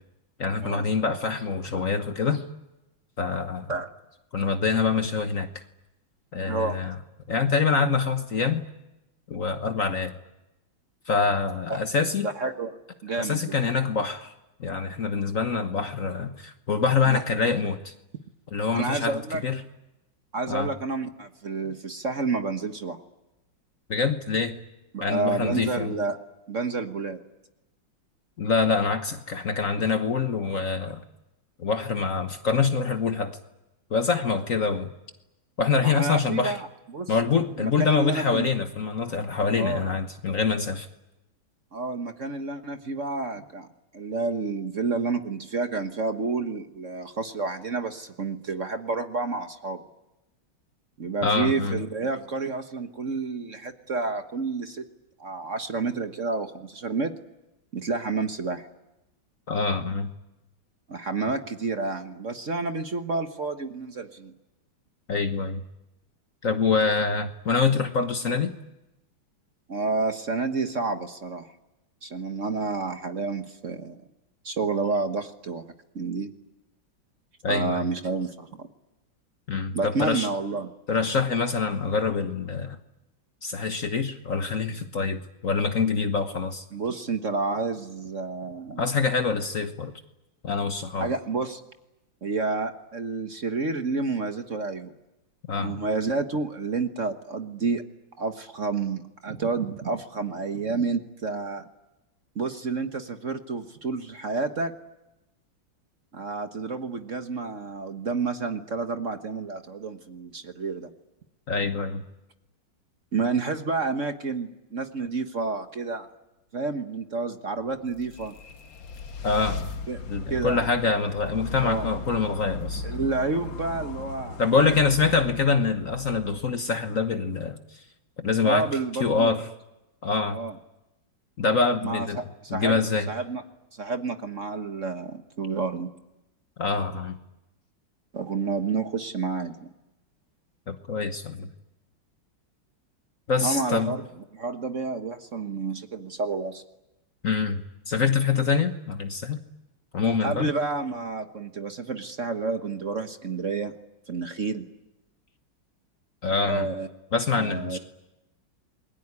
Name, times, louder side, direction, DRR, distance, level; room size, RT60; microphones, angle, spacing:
voice 1, 0.4-2.4 3.2-3.8 4.3-5.5 6.3-6.9 7.3-8.6 9.3-10.1 11.1-12.3 13.1-14.3 14.6-17.9 18.5-19.6 20.5-20.7 23.9-24.6 25.0-25.9 28.4-31.0 31.6-33.4 33.9-34.9 35.6-36.6 37.1-40.9 51.2-51.8 59.5-60.1 65.1-65.6 66.4-68.5 77.4-77.8 79.5-80.3 80.9-82.8 83.4-86.6 88.8-90.0 90.4-91.1 95.5-95.8 111.5-112.0 119.2-119.7 120.1-122.8 124.4-127.8 128.2-128.7 129.0-129.4 130.0-130.4 131.4-132.2 132.5-133.1 136.6-137.2 140.7-141.5 143.3-144.0 147.2-149.4 149.9-150.5 156.2-156.7 157.1-157.8, left 5 dB, 45° left, 8 dB, 1.4 m, -25 dB
voice 2, 6.5-6.8 11.7-11.8 12.2-12.8 13.0-13.6 17.1-17.2 18.7-19.4 20.3-23.0 24.9-26.2 26.5-27.2 35.8-37.1 37.6-38.5 39.6-39.9 41.7-43.7 43.9-49.8 51.0-54.9 55.2-57.1 57.7-58.7 60.9-64.3 69.7-71.5 72.0-74.0 74.4-75.6 75.9-76.3 77.5-78.7 79.7-80.7 86.7-88.8 91.0-91.6 92.2-94.9 95.6-97.8 98.2-101.7 102.3-104.7 106.1-110.9 113.1-116.1 116.5-118.3 119.9-120.0 120.3-120.6 121.6-121.9 122.8-124.4 128.4-129.4 130.3-130.6 131.8-133.4 133.7-135.9 138.1-139.7 143.4-144.0 144.3-146.6 150.2-153.7 154.1-154.6 156.4-156.9 157.4-157.8, right 4 dB, 40° right, 7 dB, 1.5 m, -29 dB
sound 1, 117.8-127.0, left 4 dB, 70° left, 2.2 m, -37 dB
28.5 x 21.5 x 9.7 m, 0.97 s
omnidirectional pair, 2.2 m